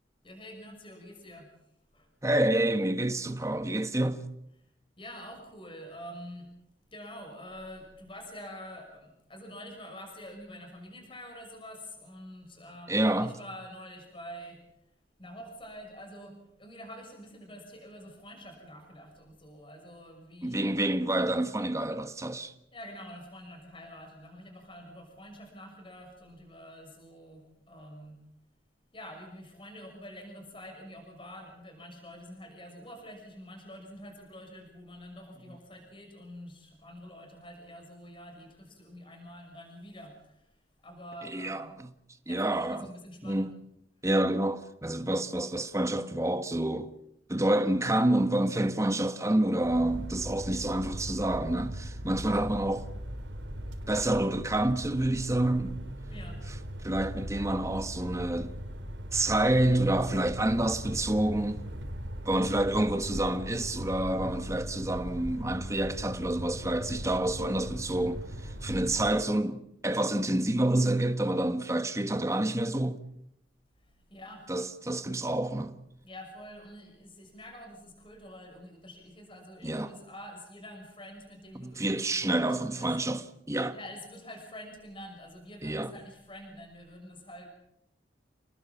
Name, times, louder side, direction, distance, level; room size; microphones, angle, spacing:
voice 1, 0.2-1.5 1.9-2.1 4.5-4.7 5.0-6.5 6.9-14.6 15.2-20.8 22.7-28.2 28.9-41.7 42.3-43.5 56.0-56.4 73.8-74.6 76.0-83.0 83.7-87.5, equal, 30° left, 6.1 m, -47 dB
voice 2, 2.2-4.3 12.9-13.4 20.4-22.5 41.2-41.7 42.3-42.9 43.2-43.5 44.0-46.9 47.3-52.9 53.9-55.8 56.8-58.5 59.1-61.6 62.2-73.0 74.5-75.8 79.6-79.9 81.5-83.8 85.6-85.9, right 1 dB, 15° right, 1.4 m, -28 dB
sound 1, 49.6-69.1, equal, 85° right, 3.5 m, -39 dB
28.0 x 19.5 x 7.2 m
head